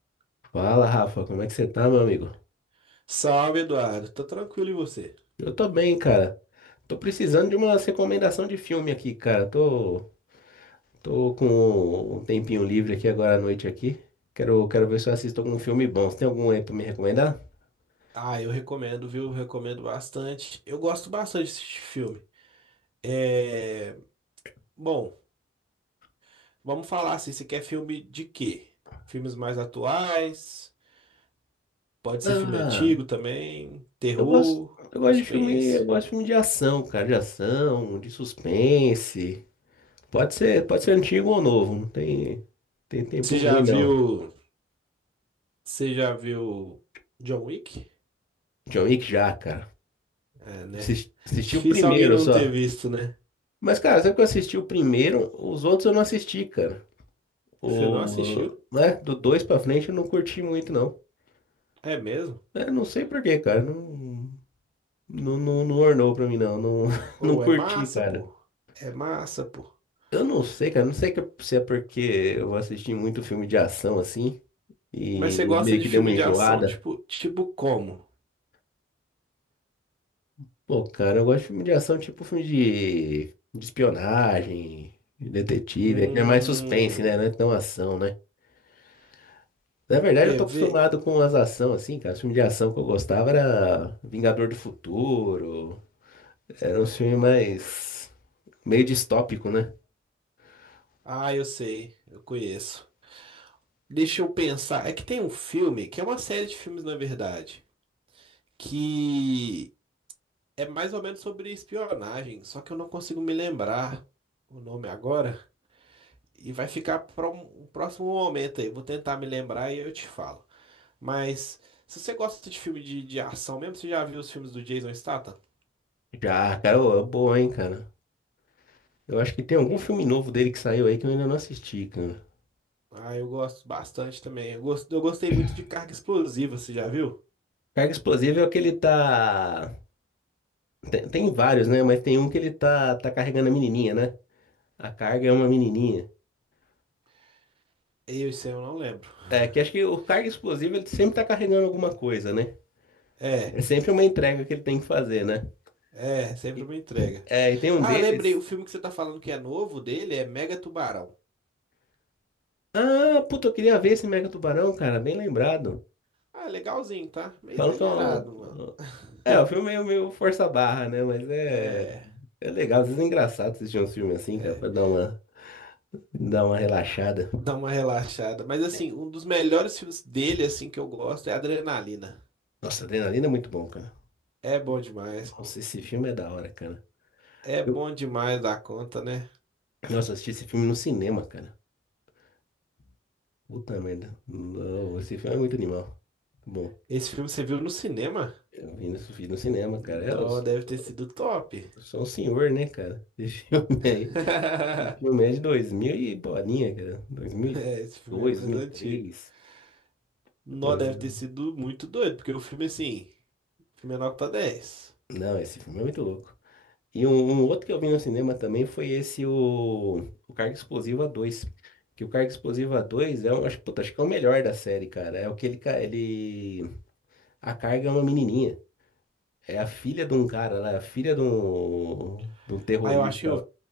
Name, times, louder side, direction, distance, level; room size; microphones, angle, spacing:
voice 1, 0.5-2.3 5.4-6.3 6.6-10.0 10.6-10.7 11.0-14.0 14.4-17.4 32.2-32.9 34.2-34.5 34.9-39.4 40.1-42.4 42.9-43.9 48.7-49.7 50.8-52.4 53.6-56.8 57.6-58.4 58.7-60.9 62.5-64.4 65.1-68.2 70.1-74.3 74.9-76.7 80.7-83.3 83.5-84.9 85.2-88.1 89.9-90.3 90.6-95.8 96.6-98.1 98.7-99.7 100.6-100.7 126.2-127.8 129.1-132.2 135.3-135.5 137.8-139.8 140.8-144.1 144.8-146.0 149.3-152.5 153.5-155.4 157.0-158.2 162.7-165.8 167.6-168.3 168.5-168.7 169.3-171.9 172.4-177.4 182.6-183.9 185.3-186.8 187.7-187.8 189.8-191.5 193.5-195.9 196.5-196.7 198.6-200.3 201.9-204.1 205.0-207.6 208.1-209.1 210.6-211.0 215.1-216.2 216.9-220.1 220.4-221.5 222.0-226.7 227.4-228.5 229.5-233.4, left 3 dB, 50° left, 0.4 m, -24 dB
voice 2, 3.1-5.1 18.1-22.2 23.0-24.0 24.8-25.1 26.6-28.6 29.1-30.7 32.0-34.7 35.3-35.8 43.2-44.3 45.7-46.8 47.2-47.8 50.4-50.9 51.5-53.1 57.7-58.5 61.8-62.4 67.2-67.8 68.1-68.2 68.8-69.7 75.2-78.0 85.8-87.2 90.2-90.7 101.1-103.5 103.9-107.6 108.2-108.3 108.6-109.7 110.6-114.0 114.5-115.4 116.0-116.1 116.4-120.4 120.7-121.6 121.9-125.3 132.9-135.4 135.7-137.2 148.1-149.4 153.2-153.6 155.9-157.2 157.5-161.1 166.3-169.4 171.4-172.1 174.3-174.6 177.4-182.2 184.4-185.5 187.4-189.3 196.9-198.4 199.9-201.7 204.1-205.0 207.5-209.0 209.4-209.7 210.5-213.0 213.8-214.9 232.8-233.4, right 2 dB, 30° right, 0.4 m, -29 dB
2.7 x 2.4 x 2.8 m
head